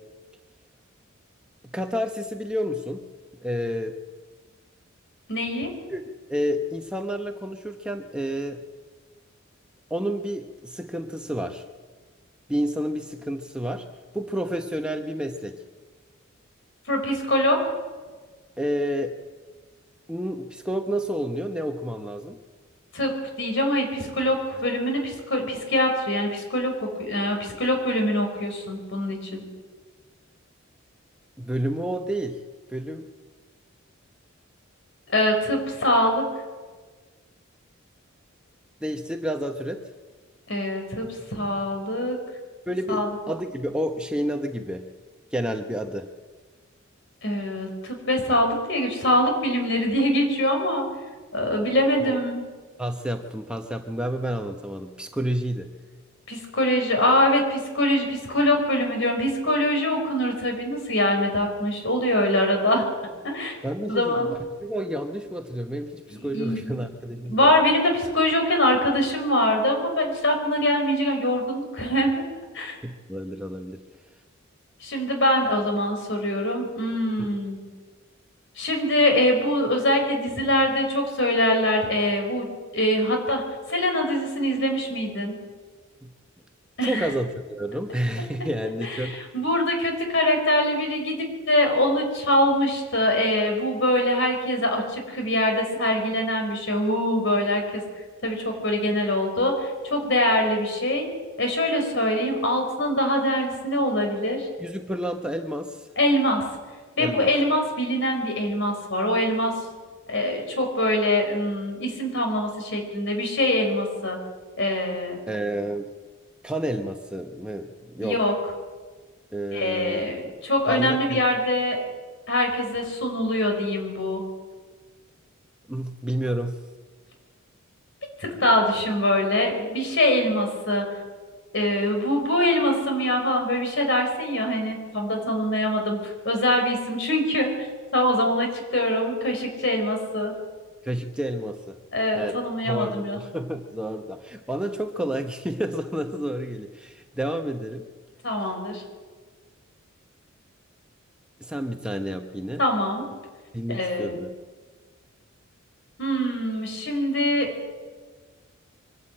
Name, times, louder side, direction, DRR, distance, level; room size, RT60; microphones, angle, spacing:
voice 1, 1.7-3.0 3.4-3.9 5.9-6.0 6.3-8.6 9.9-11.6 12.5-13.9 14.1-15.6 18.6-19.2 20.1-22.4 31.4-32.4 32.7-33.1 38.8-39.8 42.7-44.9 45.3-46.1 52.0-52.2 52.8-55.7 63.6-67.5 72.8-73.8 77.2-77.3 86.0-86.1 86.8-89.2 104.6-105.9 107.0-107.3 115.3-115.9 116.4-118.2 119.3-120.4 120.7-121.2 125.7-126.6 140.8-141.8 142.1-142.4 142.6-147.9 151.4-152.6 153.5-154.3, equal, 5° right, 4 dB, 0.9 m, -30 dB
voice 2, 5.3-5.7 16.9-17.6 22.9-23.1 23.4-29.4 35.1-36.2 40.5-42.2 42.9-43.1 47.2-50.9 51.3-52.4 56.3-62.9 63.2-63.6 63.9-64.3 66.1-66.7 67.3-72.2 72.5-72.7 74.8-77.6 78.6-82.4 82.7-83.4 83.7-85.4 86.8-87.1 88.2-88.3 88.8-97.8 98.2-101.1 101.4-104.5 106.0-106.4 107.0-109.5 110.1-114.2 114.6-115.2 118.0-118.3 119.5-121.8 122.3-124.2 128.2-130.8 131.5-137.7 137.9-140.3 141.9-143.2 148.2-148.8 152.6-153.1 153.7-154.2 156.0-157.5, left 1 dB, 60° left, 4 dB, 5.0 m, -23 dB
24.5 x 12.0 x 8.8 m, 1.4 s
head